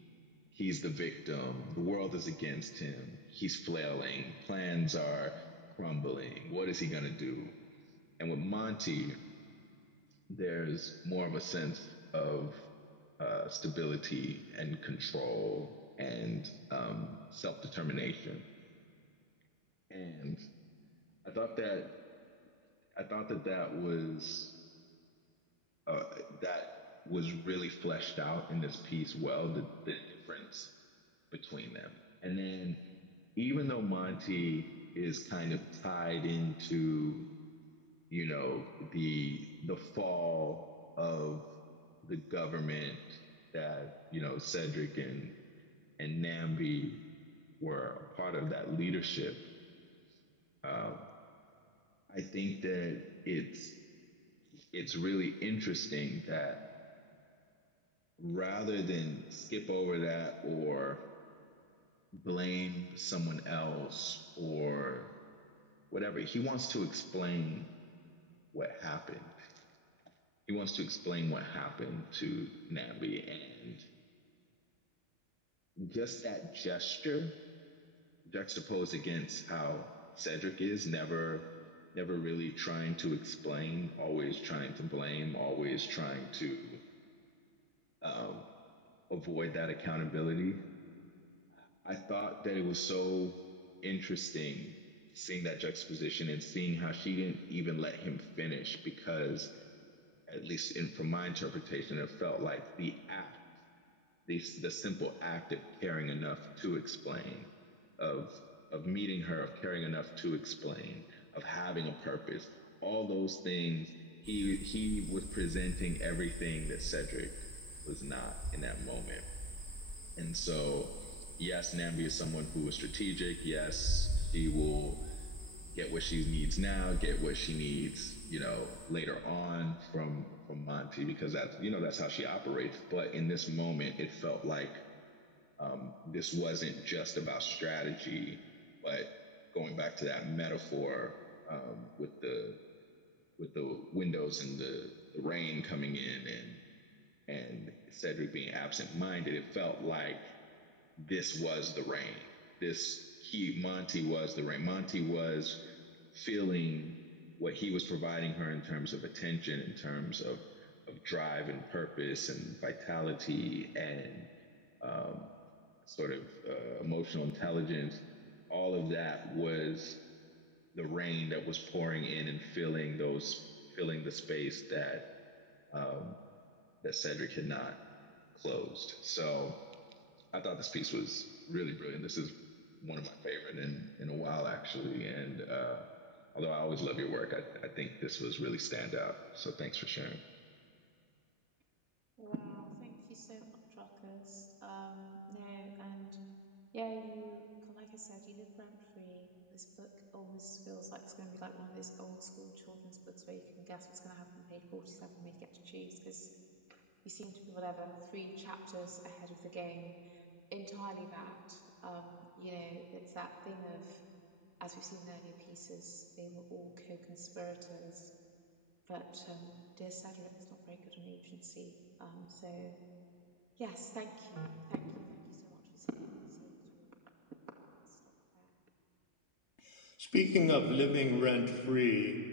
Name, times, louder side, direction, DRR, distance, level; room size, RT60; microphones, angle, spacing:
voice 1, 0.5-5.5 5.8-7.5 8.2-9.2 10.3-12.7 13.2-18.4 19.9-20.5 21.2-22.0 22.9-24.6 25.9-30.7 31.3-32.9 33.4-37.3 38.1-40.7 41.0-41.4 42.0-43.2 43.5-45.3 46.0-47.0 47.6-49.4 50.6-51.0 52.1-53.8 54.5-56.6 58.2-61.0 62.1-65.1 65.9-67.7 68.5-69.6 70.5-73.9 75.8-77.3 78.3-79.9 80.2-81.5 81.9-86.8 88.0-88.5 89.1-90.6 91.5-93.4 93.8-94.8 95.1-99.5 100.3-103.4 104.3-107.5 108.0-108.4 108.7-113.9 114.2-117.3 117.8-119.2 120.2-125.2 125.7-134.8 135.6-138.4 138.8-139.1 139.5-141.1 141.5-142.6 143.4-146.6 147.3-150.3 151.0-155.8 156.1-157.0 157.4-164.3 164.8-165.3 165.9-168.0 168.5-170.0 170.7-175.1 175.7-176.2 176.8-177.8 178.3-179.6 180.3-182.3 182.8-185.9 186.3-190.2, equal, 15° left, 9 dB, 0.4 m, -38 dB
sound 1, 114.2-128.9, equal, 25° right, 6.5 m, -40 dB
voice 2, 192.2-196.2 196.7-205.4 205.6-206.3 206.7-210.3 210.5-214.0 214.6-218.1 218.9-221.7 222.0-222.8 223.6-227.0 227.3-227.6 227.9-228.0 228.3-228.6, right 3 dB, 80° right, 2 dB, 3.0 m, -48 dB
voice 3, 229.7-232.2, left 3 dB, 50° left, 6 dB, 2.0 m, -30 dB
27.5 x 22.5 x 8.5 m, 2.6 s
omnidirectional pair, 1.5 m